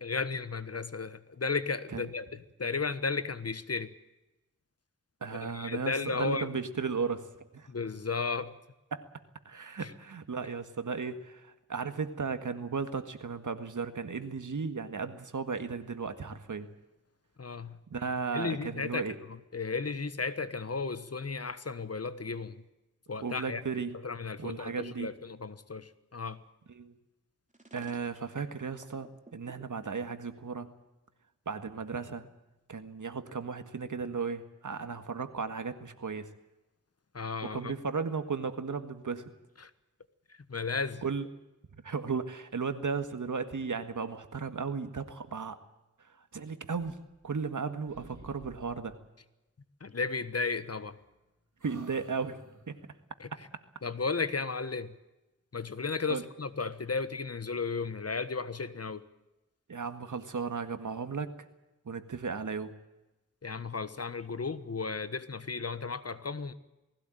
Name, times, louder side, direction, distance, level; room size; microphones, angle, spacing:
voice 1, 0.0-3.9 5.4-6.5 7.7-8.5 9.8-9.9 17.4-17.8 18.3-22.6 23.1-23.6 24.0-26.4 37.1-37.7 39.6-39.7 40.3-41.0 49.8-51.0 53.2-53.3 53.8-54.9 55.5-59.0 63.4-66.5, left 4 dB, 55° left, 1.3 m, -34 dB
voice 2, 5.2-7.3 7.5-7.7 8.9-9.0 9.5-16.7 17.9-19.2 23.2-24.0 24.4-25.1 26.7-26.9 27.7-30.7 31.5-32.3 32.7-36.3 37.4-39.3 41.0-41.3 41.8-45.6 46.3-47.0 47.2-49.0 51.6-52.4 52.7-52.8 53.3-53.4 56.1-56.2 59.7-61.3 61.9-62.7, right 5 dB, 90° right, 1.8 m, -35 dB
sound 1, 27.5-29.7, right 2 dB, 25° right, 2.8 m, -53 dB
sound 2, 46.8-47.6 47.9-49.0 50.4-51.2 51.6-52.8, right 3 dB, 70° right, 5.0 m, -54 dB
19.5 x 16.5 x 9.1 m
wide cardioid pair, 80°, 30 cm